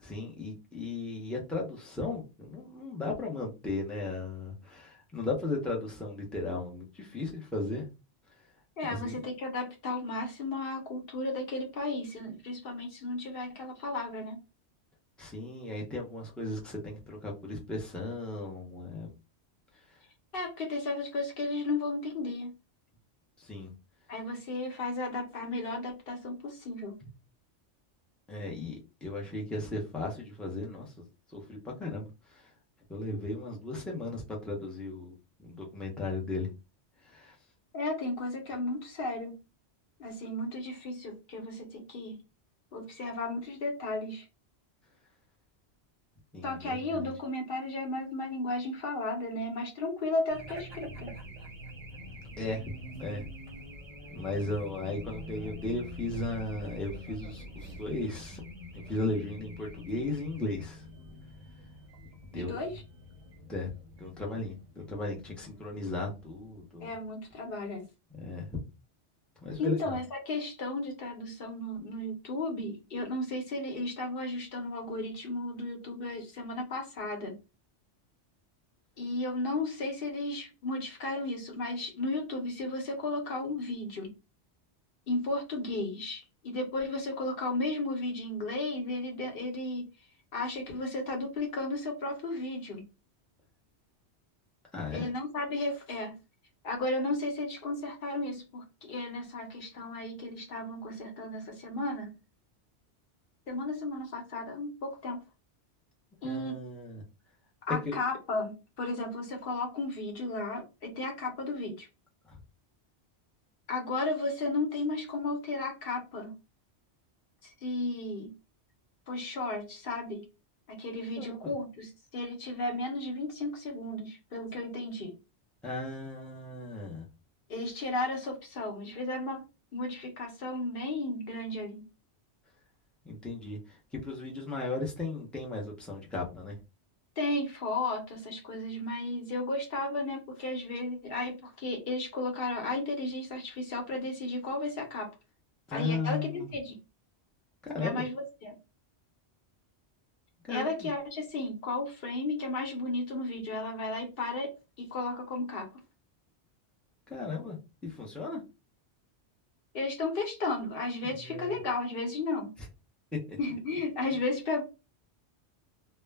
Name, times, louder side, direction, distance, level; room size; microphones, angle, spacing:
voice 1, 0.0-7.9 8.9-9.2 15.2-19.1 23.4-23.7 27.0-27.1 28.3-30.9 31.3-32.4 32.9-35.1 35.4-36.5 37.0-37.4 46.3-47.1 52.4-52.7 53.0-53.3 54.1-58.4 58.7-60.8 62.3-62.6 63.5-63.7 64.0-66.9 68.2-68.6 69.4-70.0 94.7-95.1 106.2-107.0 107.8-108.0 112.3-112.4 121.2-121.4 125.6-127.1 133.0-136.5 145.7-146.5 147.6-148.0 150.5-150.9 157.1-157.6 157.8-158.4 161.0-161.6 163.3-163.4, left 2 dB, ahead, 0.4 m, -36 dB
voice 2, 8.8-14.4 20.3-22.5 24.1-27.0 37.7-39.4 40.0-42.2 42.7-44.2 46.4-51.2 62.3-62.7 66.8-67.8 69.6-77.4 79.0-84.1 85.1-89.9 90.3-92.8 94.9-96.2 96.6-102.1 103.5-105.2 106.2-106.6 107.7-111.9 113.7-116.3 117.4-118.3 119.1-120.3 120.7-125.1 127.5-129.4 129.7-131.8 137.2-145.1 145.7-146.8 147.8-148.6 150.5-155.7 159.7-162.5 163.4-164.6, left 2 dB, 55° left, 0.9 m, -34 dB
Race car auto racing / Alarm, 50.3-67.2, left 1 dB, 40° right, 0.7 m, -46 dB
2.1 x 2.1 x 3.3 m
omnidirectional pair, 1.2 m